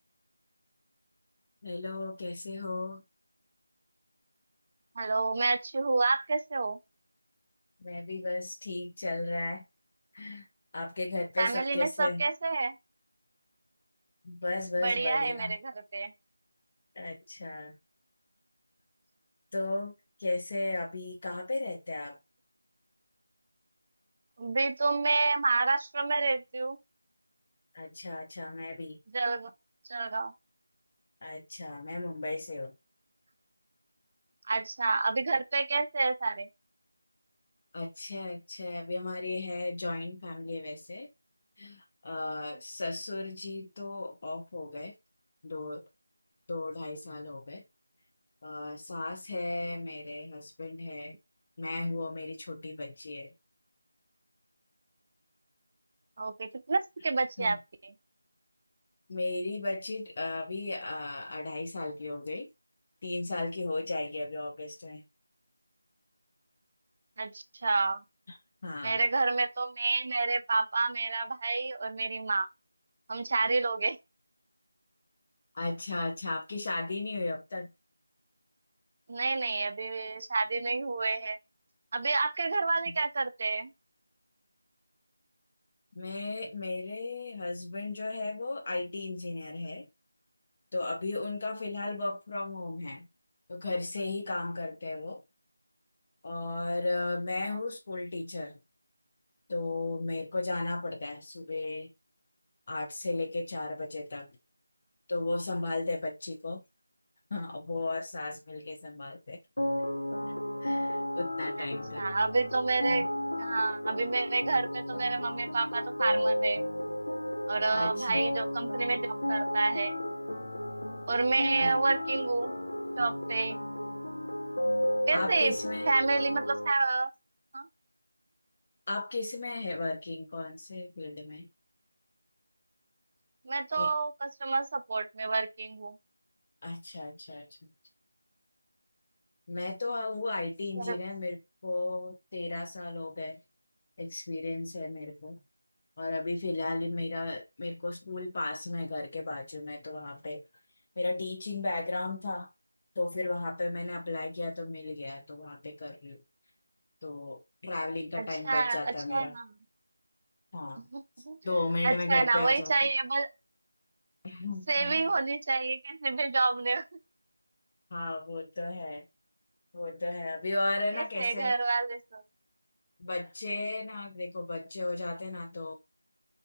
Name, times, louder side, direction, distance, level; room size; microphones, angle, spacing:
voice 1, 1.6-3.0 7.8-9.6 10.1-10.5 10.7-12.2 14.2-15.6 17.0-17.8 19.5-19.9 20.2-22.2 27.7-29.0 31.2-32.7 37.7-41.1 41.6-44.9 45.4-45.8 46.5-47.6 48.4-51.1 51.6-53.3 57.4-57.6 59.1-62.5 63.0-65.0 68.3-68.4 68.6-69.0 75.5-77.7 82.9-83.0 86.0-89.9 90.7-93.1 93.5-95.2 96.2-98.6 99.5-101.9 102.7-104.3 105.1-106.6 107.3-109.4 110.6-112.0 112.9-113.1 117.7-118.2 121.6-121.8 125.1-125.9 128.9-131.5 133.8-133.9 136.6-137.5 139.5-143.4 144.0-145.4 146.0-150.4 151.0-152.5 153.0-156.2 157.0-159.3 160.5-160.8 161.4-162.7 164.2-165.0 167.9-169.1 169.7-171.5 173.0-175.7, left 2 dB, 35° left, 0.6 m, -35 dB
voice 2, 5.0-6.8 11.4-12.8 14.8-16.1 24.4-26.8 29.1-29.5 29.9-30.3 34.5-36.5 56.2-57.6 67.2-68.0 68.8-72.5 73.1-74.0 79.1-81.4 81.9-83.7 97.5-97.6 111.6-111.7 111.9-113.1 113.4-116.6 117.5-120.0 121.1-122.5 123.0-123.6 125.1-125.5 125.9-127.1 127.5-127.7 133.5-136.0 140.8-141.0 158.2-159.5 160.8-161.4 161.8-163.3 164.7-166.8 170.9-172.2, right 3 dB, 35° right, 0.4 m, -29 dB
sound 1, 109.6-126.7, left 1 dB, 70° left, 1.0 m, -33 dB
3.4 x 2.5 x 2.6 m
figure-of-eight pair, 165°, 0 cm